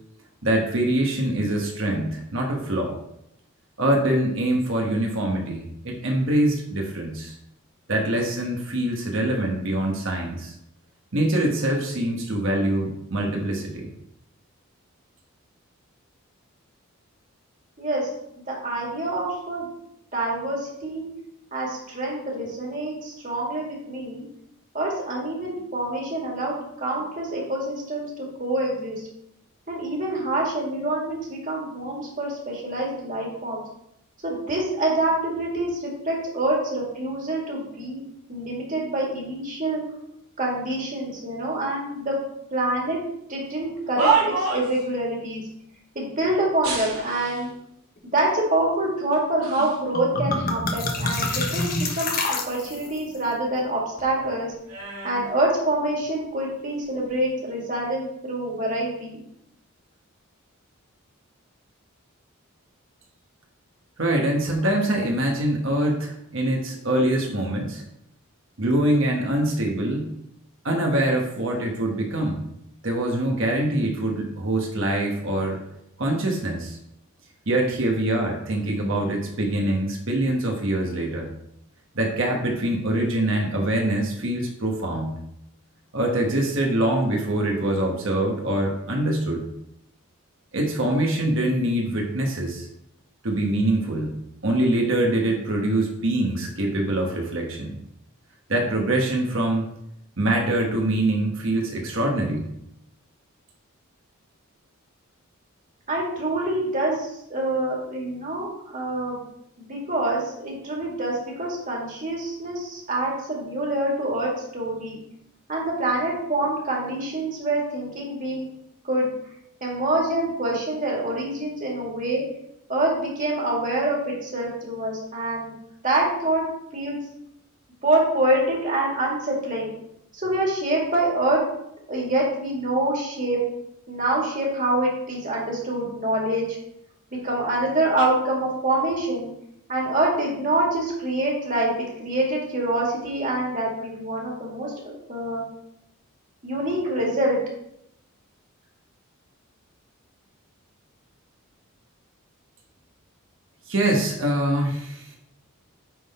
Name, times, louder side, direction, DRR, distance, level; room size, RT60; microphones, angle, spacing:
voice 1, 0.4-2.9 3.8-7.3 7.9-10.5 11.1-13.9 64.0-67.8 68.6-70.1 70.6-72.4 72.8-75.6 76.0-76.8 77.5-81.3 81.9-85.1 85.9-89.5 90.5-92.7 93.2-94.2 94.4-97.7 98.5-99.7 100.2-102.5 153.7-155.1, right 1 dB, 60° right, 0 dB, 1.3 m, -24 dB
voice 2, 17.8-18.1 18.5-19.7 20.1-21.1 21.5-24.2 24.7-29.0 29.7-33.6 34.2-38.0 38.3-39.8 40.4-42.2 42.5-43.0 43.3-45.4 45.9-47.5 48.1-51.7 51.9-54.5 55.0-59.2 105.9-109.2 109.6-115.0 115.5-118.5 118.9-119.1 119.6-122.2 122.7-125.5 125.8-126.4 126.7-127.0 127.8-129.7 130.1-131.4 131.9-133.4 133.9-136.6 137.2-139.3 139.7-141.7 142.0-144.7 145.1-145.4 146.4-147.4, right 1 dB, 35° right, -3 dB, 2.2 m, -26 dB
sound 1, 43.6-44.9 46.6-47.5 48.3-48.4 49.1-49.8 50.2-51.7 52.1-53.7 54.0-56.1 56.9-57.1, right 5 dB, 80° right, 2.3 m, -30 dB
sound 2, 49.6-49.7 49.9-53.0, left 2 dB, 40° left, 1.0 m, -27 dB
9.2 x 4.0 x 4.2 m, 0.78 s
head